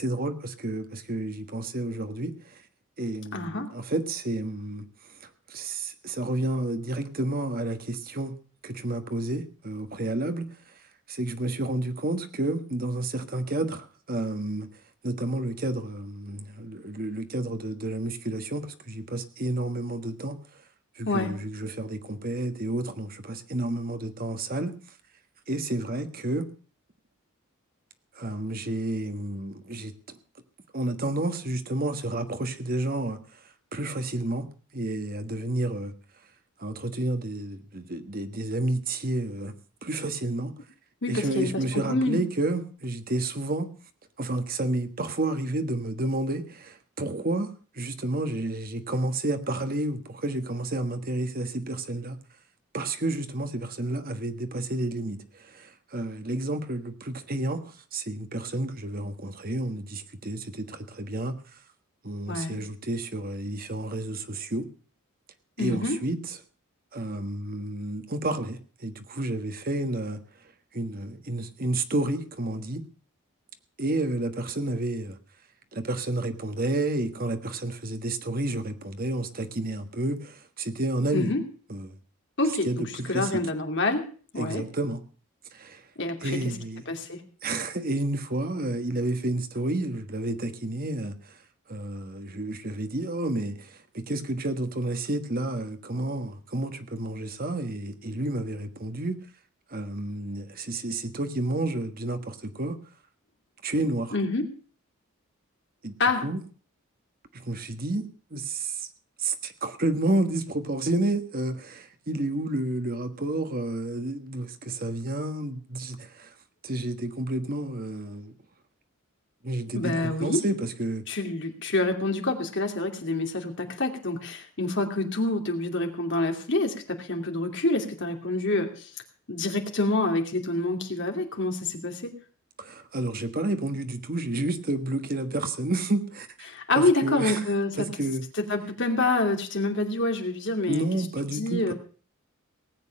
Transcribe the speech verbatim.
C'est drôle parce que, parce que j'y pensais aujourd'hui. Et Ah mmh, en ah. fait, c'est, mmh, ç ça revient, heu, directement à la question que tu m'as posée, heu, au préalable. C'est que je me suis rendu compte que dans un certain cadre, hem, notamment le cadre, hem, le le le cadre de de la musculation, parce que j'y passe énormément de temps, vu que Ouais. vu que je veux faire des compètes et autres, donc je passe énormément de temps en salle. Et c'est vrai que, hem, j'ai, mmh, j'ai t on a tendance justement à se rapprocher des gens, heu, plus facilement et à devenir, heu, à entretenir des des des des amitiés, heu, plus facilement. Oui, Et je parce qu'il y a et une je me suis passion rappelé commune. que j'étais souvent, enfin que ça m'est parfois arrivé de me demander pourquoi justement j'ai j'ai commencé à parler ou pourquoi j'ai commencé à m'intéresser à ces personnes-là. Parce que justement ces personnes-là avaient dépassé les limites. Heu, l'exemple le plus criant, c'est une personne que j'avais rencontrée, on a discuté, c'était très, très bien. On s'est Ouais. ajouté sur, heu, les différents réseaux sociaux et Mmh. ensuite, hem, on parlait et du coup, j'avais fait une, heu, une, une une story, comme on dit, et heu, la personne avait, heu, la personne répondait et quand la personne faisait des stories, je répondais, on se taquinait un peu. C'était un ami, Mmh. heu, ce qu'il y OK, a de donc plus jusque-là, rien classique. d'anormal. Ouais, Exactement. et après, qu'est-ce qui s'est Et passé? et une fois, heu, il avait fait une story, je l'avais taquiné, heu heu, je je lui avais dit: «Oh mais mais qu'est-ce que tu as dans ton assiette là, heu, comment comment tu peux manger ça?» et et lui m'avait répondu, hem: «C'est c'est c'est toi qui manges du n'importe quoi, tu es noir». Mmh. Et du coup, Ah! je me suis dit: «C c'était complètement disproportionné, heu, il est où le le rapport, heu, d'où est-ce que ça vient?» J tu sais, j'ai été complètement, heu j'étais Bah, décontenancé oui. parce que Tu lui tu lui as répondu quoi? Parce que là, c'est vrai que c'est des messages au tac tac, donc une fois que tu ouvres, tu es obligé de répondre dans la foulée. Est-ce que tu as pris un peu de recul? Est-ce que tu as répondu, heu, directement avec l'étonnement qui va avec? Comment ça s'est passé? alors j'ai pas répondu du tout, j'ai juste bloqué la personne Ah parce oui, que d'accord, donc heu, ça parce t que c tu as même pas, heu, tu t'es même pas dit: «Ouais, je vais lui dire, mais qu'est-ce non, que pas tu du tout, dis, pas heu?»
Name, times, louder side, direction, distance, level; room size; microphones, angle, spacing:
voice 1, 0.0-2.6 3.0-4.9 5.2-8.3 8.6-10.5 11.1-14.7 15.0-20.4 20.9-24.8 25.5-26.5 28.1-30.2 30.7-33.4 33.7-34.5 34.7-35.9 36.6-39.5 39.8-40.5 41.1-43.7 44.2-52.2 52.7-61.4 62.0-64.7 65.6-66.4 66.9-70.2 70.7-72.8 73.8-75.2 75.7-81.3 81.7-82.0 82.6-83.4 84.4-85.0 85.5-85.8 86.2-86.9 87.4-91.4 91.7-99.3 99.7-102.8 103.6-104.2 105.8-106.4 107.3-108.9 109.2-116.3 116.6-118.3 119.4-121.0 132.6-137.4 137.8-138.2 140.7-141.7, right 2 dB, 40° right, 1.5 m, -30 dB
voice 2, 3.3-3.7 21.0-21.3 41.0-42.2 62.3-62.6 65.6-66.0 81.1-81.4 82.4-84.0 84.3-84.6 86.0-86.3 86.9-87.2 104.1-104.4 106.0-106.2 119.7-120.4 121.1-128.9 129.3-132.1 136.5-137.9 138.4-140.9 141.3-141.7, left 2 dB, 55° left, 2.7 m, -27 dB
18.5 x 8.2 x 6.4 m
head